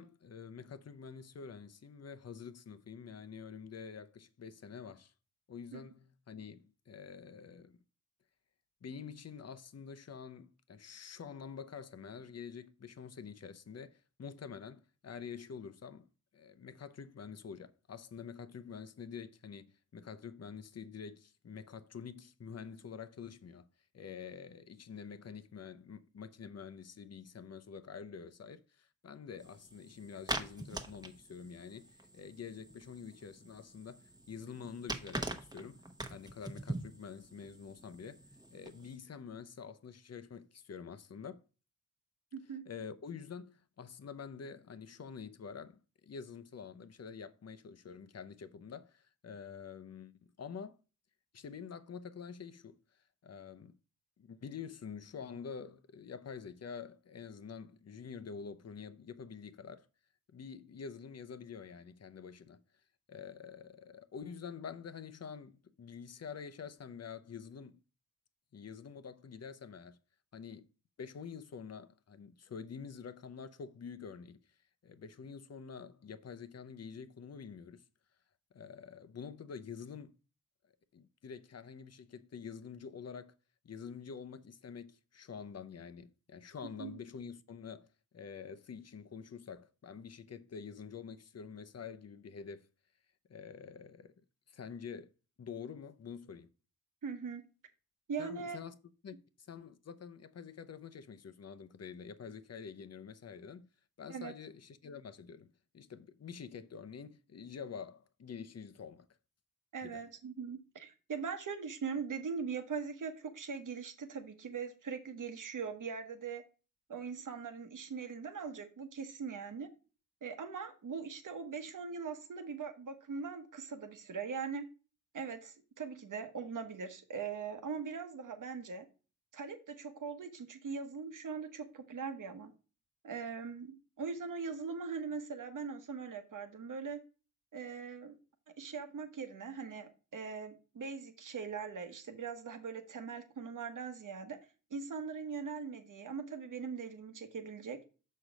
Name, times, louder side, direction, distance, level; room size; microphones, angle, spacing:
voice 1, 0.0-5.1 5.5-7.8 8.8-16.1 16.3-23.7 23.9-35.8 36.1-38.2 38.5-41.4 42.7-50.8 51.3-52.8 53.2-53.8 54.2-59.9 60.3-62.6 63.1-67.8 68.5-70.0 70.3-70.7 71.0-74.4 74.8-77.8 78.5-80.1 80.9-83.3 83.6-87.9 88.1-92.7 93.3-95.1 95.4-96.5 98.2-98.7 99.0-103.7 104.0-109.1 109.8-110.0, left 6 dB, 55° left, 0.7 m, -47 dB
sound 1, 29.4-38.9, right 2 dB, 15° right, 1.0 m, -44 dB
voice 2, 42.3-42.7 86.8-86.9 97.0-97.4 98.1-98.6 104.1-104.3 109.7-116.4 116.9-119.7 120.2-124.6 125.1-128.9 129.3-132.5 133.0-137.0 137.5-138.2 138.6-144.4 144.7-147.8, right 5 dB, 75° right, 1.1 m, -41 dB
6.5 x 4.3 x 5.0 m
cardioid pair, 60°, 31 cm